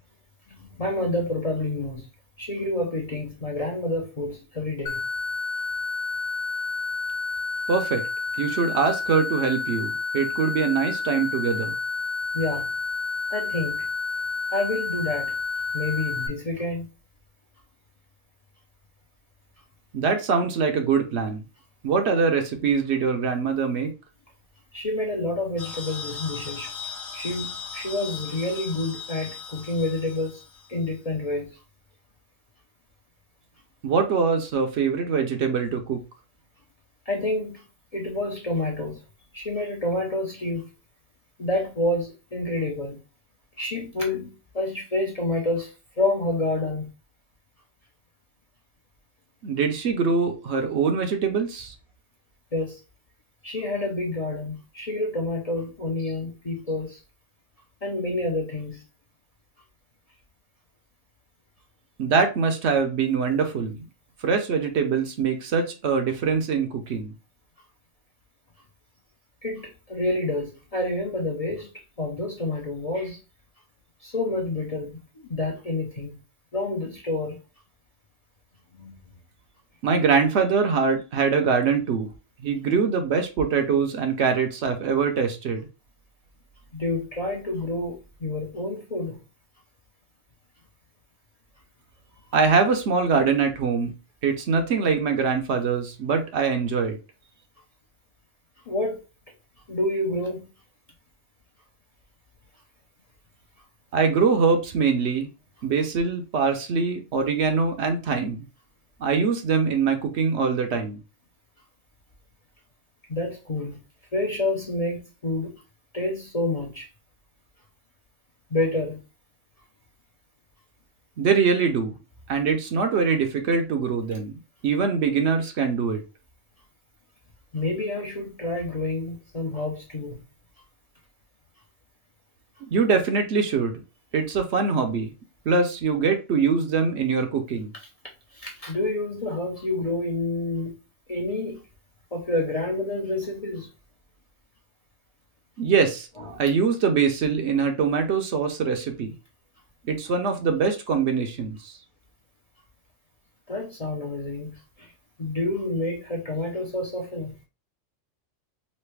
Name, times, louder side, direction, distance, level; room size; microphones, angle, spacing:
voice 1, 0.5-2.1 2.4-5.0 12.3-12.7 13.3-13.8 14.5-15.3 15.7-16.9 24.7-26.7 27.1-30.4 30.7-31.6 37.1-37.6 37.9-39.0 39.3-40.7 41.4-43.0 43.6-46.9 52.5-52.8 53.4-57.0 57.8-58.8 69.4-73.2 74.0-76.2 76.5-77.4 78.7-79.1 86.7-89.2 98.7-99.0 99.7-100.5 113.1-113.8 114.1-115.5 115.9-116.9 118.5-119.0 127.5-130.2 138.3-140.7 141.1-141.6 142.1-143.7 146.2-146.4 153.5-154.9 155.2-157.4, left 2 dB, 40° left, 0.6 m, -28 dB
sound 1, 4.9-16.3, left 3 dB, 80° left, 1.0 m, -30 dB
voice 2, 7.7-8.0 8.4-11.8 19.9-21.4 21.8-23.9 33.8-36.0 49.4-51.7 62.0-63.9 64.2-67.1 79.8-82.1 82.4-85.7 92.3-93.9 94.2-97.0 103.9-105.3 105.6-108.5 109.0-111.0 121.2-122.0 122.3-126.0 132.7-133.7 134.1-135.1 135.5-137.7 145.6-149.1 149.8-151.8, right 5 dB, 65° right, 0.9 m, -23 dB
sound 2, 25.6-30.8, left 6 dB, 60° left, 1.1 m, -38 dB
3.1 x 2.6 x 3.2 m
omnidirectional pair, 1.3 m